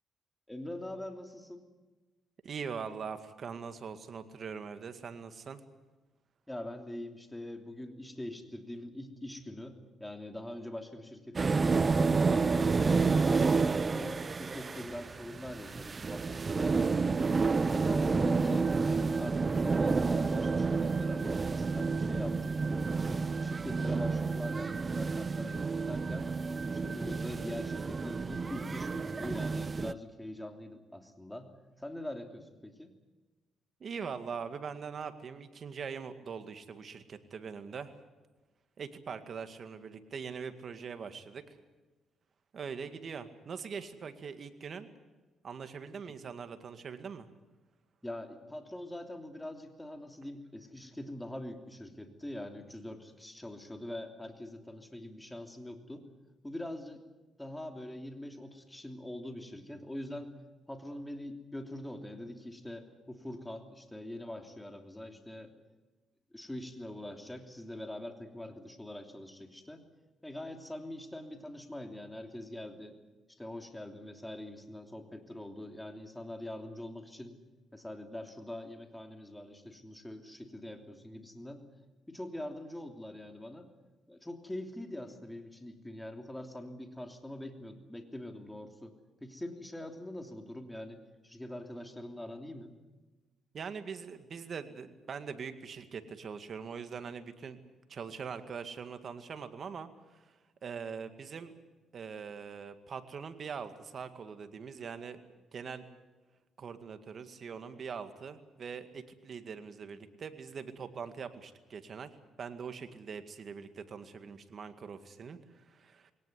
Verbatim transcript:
Emre, ne haber, nasılsın? İyi vallahi Furkan, nasıl olsun, oturuyorum evde. Sen nasılsın? Ya ben de iyiyim işte, bugün iş değiştirdiğimin ilk iş günü. Yani daha önce başka bir şirkette çalışıyordum ama eee, şirkette biraz sorunlar yaşadık bu hafta sonu. Eee, Artık eee, başka şirketlere arayayım gibisinden bir şey yaptım. Şirketlere başvurular yaptım, mülakatlara gittim derken işte bugün de diğer şirketlerimizin ilk iş günüydü. Yani birazcık heyecanlıydım aslında. Sen neler yapıyorsun peki? İyi vallahi abi, ben de ne yapayım? İkinci ayım doldu işte bu şirkette benim de. Ekip arkadaşlarımla birlikte yeni bir projeye başladık. Öyle gidiyor. Nasıl geçti peki ilk günün? Anlaşabildin mi? İnsanlarla tanışabildin mi? Ya patron zaten bu birazcık daha nasıl diyeyim, eski şirketim daha büyük bir şirketti. Yani üç yüz dört yüz kişi çalışıyordu ve herkesle tanışma gibi bir şansım yoktu. Bu birazcık daha böyle yirmi beş otuz kişinin olduğu bir şirket. O yüzden patronum beni götürdü odaya. Dedi ki işte bu Furkan işte yeni başlıyor aramıza, işte şu işle uğraşacak. Sizle beraber takım arkadaşı olarak çalışacak işte. Ve gayet samimi işten bir tanışmaydı yani. Herkes geldi. İşte hoş geldin vesaire gibisinden sohbetler oldu. Yani insanlar yardımcı olmak için mesela dediler şurada yemekhanemiz var. İşte şunu şöyle şu şekilde yapıyorsun gibisinden. Birçok yardımcı oldular yani bana. Çok keyifliydi aslında benim için ilk gün. Yani bu kadar samimi bir karşılama bekmiyordum, beklemiyordum doğrusu. Peki senin iş hayatında nasıl bu durum? Yani şirket arkadaşlarınla aran iyi mi? Yani biz biz de ben de büyük bir şirkette çalışıyorum. O yüzden hani bütün çalışan arkadaşlarımla tanışamadım ama e, bizim e, patronun bir altı, sağ kolu dediğimiz, yani genel koordinatörü, C E O'nun bir altı ve ekip liderimizle birlikte biz de bir toplantı yapmıştık geçen ay. Ben de o şekilde hepsiyle birlikte tanışabilmiştim, Ankara ofisinin.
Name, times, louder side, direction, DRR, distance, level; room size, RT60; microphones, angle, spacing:
voice 1, 0.5-1.6 6.5-13.5 13.9-17.2 17.6-22.6 23.0-26.3 26.7-31.5 31.8-32.9 48.0-56.0 56.4-57.0 57.4-60.3 60.7-65.5 66.3-69.8 70.2-73.0 73.3-77.3 77.7-81.6 82.1-83.7 84.1-88.9 89.2-92.7, left 1 dB, 10° left, 5 dB, 3.0 m, -43 dB
voice 2, 2.4-5.6 33.8-38.0 38.8-41.4 42.5-44.9 45.4-47.3 93.5-97.6 97.9-101.5 101.9-105.2 105.5-105.9 106.6-112.1 112.4-116.1, right 6 dB, 50° right, 9 dB, 2.0 m, -42 dB
sound 1, 11.3-29.9, right 4 dB, 30° right, 0.7 m, -30 dB
21.5 x 18.5 x 9.6 m, 1.2 s
cardioid pair, 90°, 0 cm